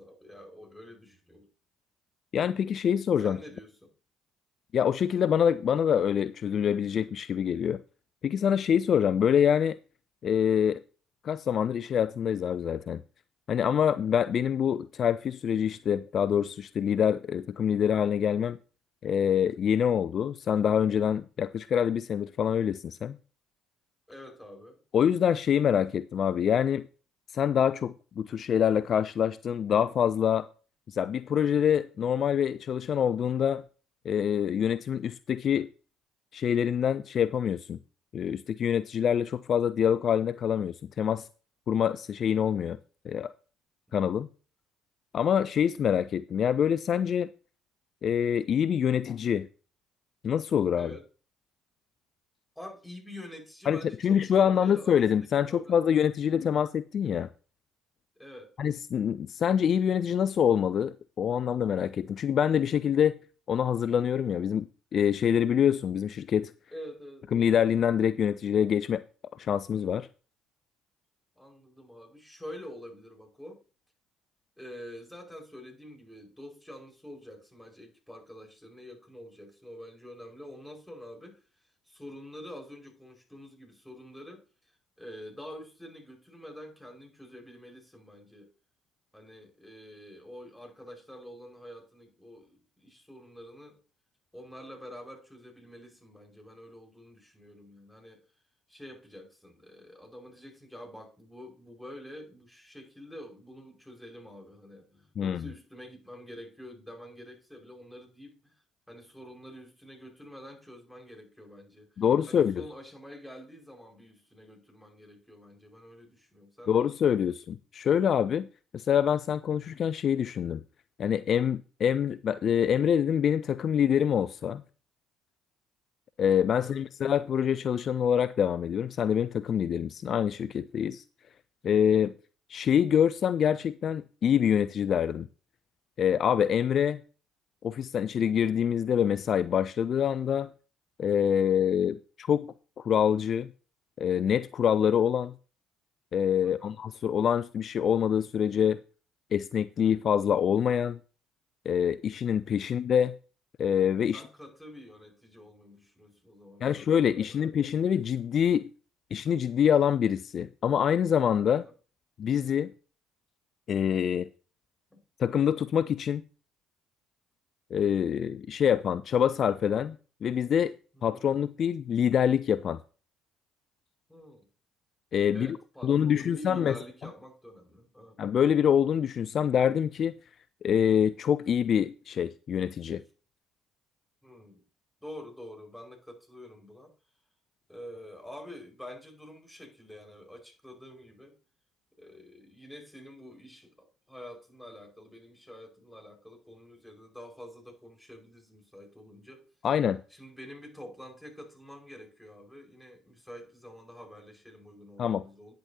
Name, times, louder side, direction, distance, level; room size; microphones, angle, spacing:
voice 1, 0.0-1.5 3.2-3.9 24.1-24.8 50.8-51.1 52.6-55.8 56.4-56.6 58.1-58.5 66.7-67.3 71.4-73.6 74.6-88.5 89.1-93.8 94.3-98.3 98.7-117.1 126.6-126.8 146.4-146.8 152.6-152.8 154.1-157.5 161.6-161.7 164.9-165.0 170.9-171.3 174.1-174.5 175.3-178.2 184.2-184.6 185.0-186.9 187.7-191.4 192.0-199.5 200.1-205.5, equal, 5° left, 5.4 m, -47 dB
voice 2, 2.3-3.4 4.7-7.8 8.2-9.8 10.2-10.8 11.2-13.0 13.5-18.6 19.0-23.2 24.9-26.9 27.3-30.5 30.9-33.6 34.0-35.7 36.3-37.8 38.1-41.3 41.7-42.8 43.0-43.3 43.9-44.3 45.1-47.3 48.0-49.5 50.2-50.9 53.7-57.3 58.6-63.2 63.5-66.5 67.3-69.0 69.4-70.1 105.2-105.4 112.0-112.6 116.7-118.5 118.7-120.6 121.0-124.6 126.2-131.0 131.6-132.1 132.5-135.3 136.0-137.0 137.6-140.5 141.0-143.5 144.0-145.3 146.1-148.8 149.3-151.0 151.7-153.1 153.6-154.2 156.6-158.7 159.1-161.6 162.2-162.7 163.7-164.3 165.2-166.2 167.7-170.0 170.2-170.7 171.0-172.8 175.1-175.5 175.8-176.7 178.2-180.1 180.6-183.0 199.6-200.0 205.0-205.2, left 8 dB, 50° left, 0.4 m, -25 dB
10.5 x 9.6 x 2.9 m
hypercardioid pair, 55°, 0 cm